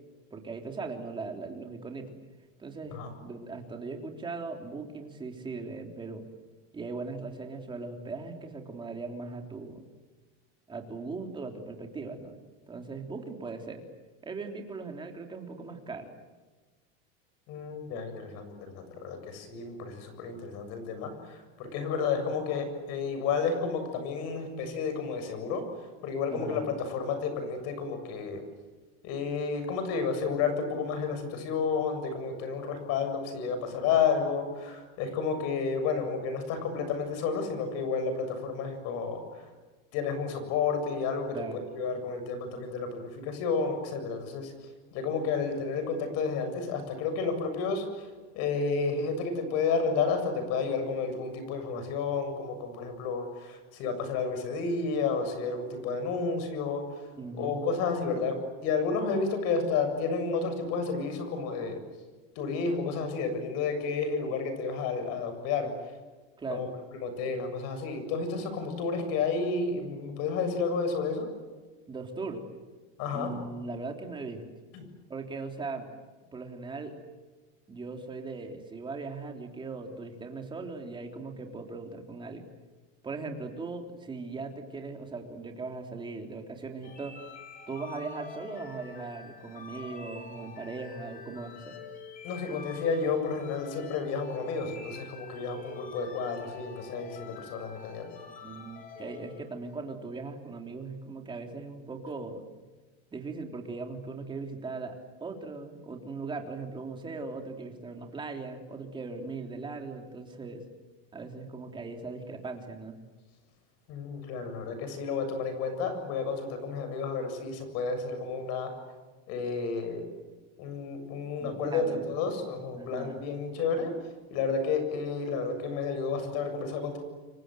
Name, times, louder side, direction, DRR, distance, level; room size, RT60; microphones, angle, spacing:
voice 1, 0.3-2.1 2.6-6.2 6.7-9.8 10.7-12.4 12.7-13.8 14.2-16.1 26.3-26.6 41.3-41.6 57.2-57.6 66.4-66.7 71.9-72.4 73.1-74.4 75.1-75.9 76.3-76.9 77.7-82.4 83.0-87.2 87.7-91.8 98.3-102.5 103.1-105.0 105.2-110.6 111.1-113.0 121.4-122.2 122.8-123.2, right 3 dB, 15° right, 3 dB, 3.6 m, -39 dB
voice 2, 17.5-25.6 26.0-28.4 29.0-39.2 39.9-44.5 44.9-48.1 48.4-56.8 57.3-61.8 62.4-65.7 66.5-66.7 67.0-71.3 73.0-73.3 74.7-74.8 92.2-98.2 113.9-118.7 119.3-120.0 120.6-123.9 124.3-127.0, left 5 dB, 50° left, 8 dB, 7.4 m, -31 dB
sound 1, 86.8-99.9, left 6 dB, 25° left, 3.6 m, -47 dB
29.5 x 24.0 x 7.9 m, 1.3 s
cardioid pair, 160°, 31 cm